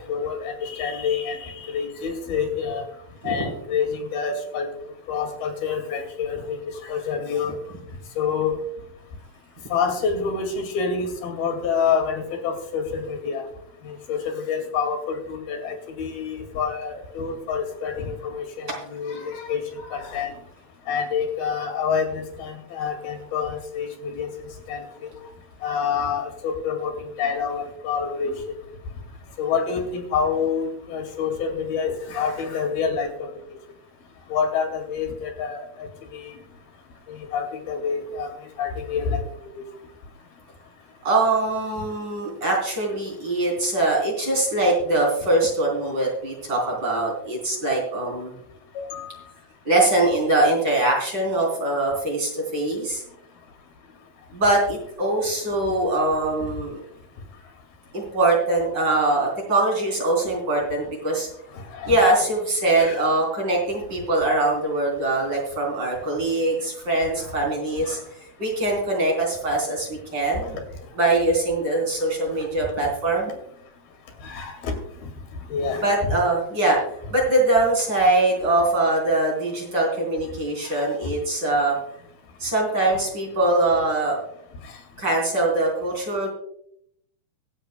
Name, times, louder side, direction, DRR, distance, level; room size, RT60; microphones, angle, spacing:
voice 1, 0.1-2.8 3.2-4.7 5.1-6.6 6.8-7.6 8.2-8.5 9.7-13.4 13.8-19.6 19.9-20.3 20.9-24.3 24.7-25.1 25.6-28.3 29.4-33.3 34.3-35.9 36.1-36.3 37.1-38.3 38.6-39.2 39.6-39.7 48.8-49.1 61.7-62.0 62.8-63.0 67.9-68.0 74.2-74.7 75.0-75.1 75.5-75.9 80.8-80.9, left 6 dB, 85° left, 3 dB, 4.2 m, -27 dB
voice 2, 41.0-48.3 49.7-53.0 54.3-56.8 57.9-61.3 61.9-68.0 68.4-70.6 71.0-73.3 75.8-76.8 77.1-81.8 82.4-84.2 85.0-86.3, right 2 dB, 30° right, -1 dB, 3.9 m, -22 dB
24.5 x 8.2 x 2.2 m, 0.73 s
omnidirectional pair, 4.2 m